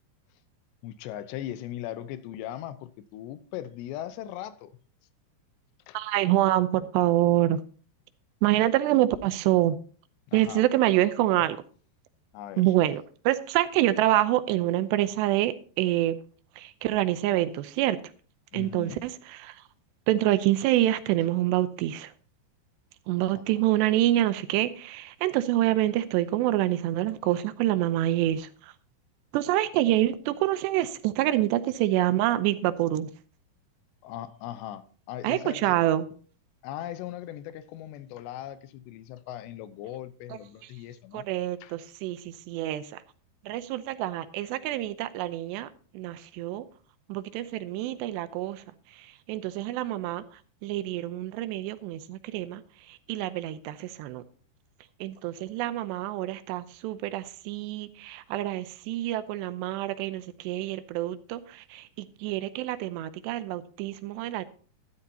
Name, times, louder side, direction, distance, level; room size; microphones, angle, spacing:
voice 1, 0.8-4.8 5.9-6.0 10.3-10.7 12.3-12.7 18.5-19.0 23.4-23.5 34.0-35.7 36.6-41.2 41.6-41.7, left 12 dB, 90° left, 3.0 m, -39 dB
voice 2, 5.9-7.6 8.4-9.8 10.3-11.6 12.6-16.2 16.6-18.0 18.5-19.6 20.1-22.1 23.1-28.7 29.3-33.1 35.2-36.1 41.1-43.0 43.4-46.7 47.1-54.2 55.0-64.5, right 14 dB, 90° right, 2.9 m, -26 dB
13.0 x 12.5 x 2.8 m
omnidirectional pair, 4.9 m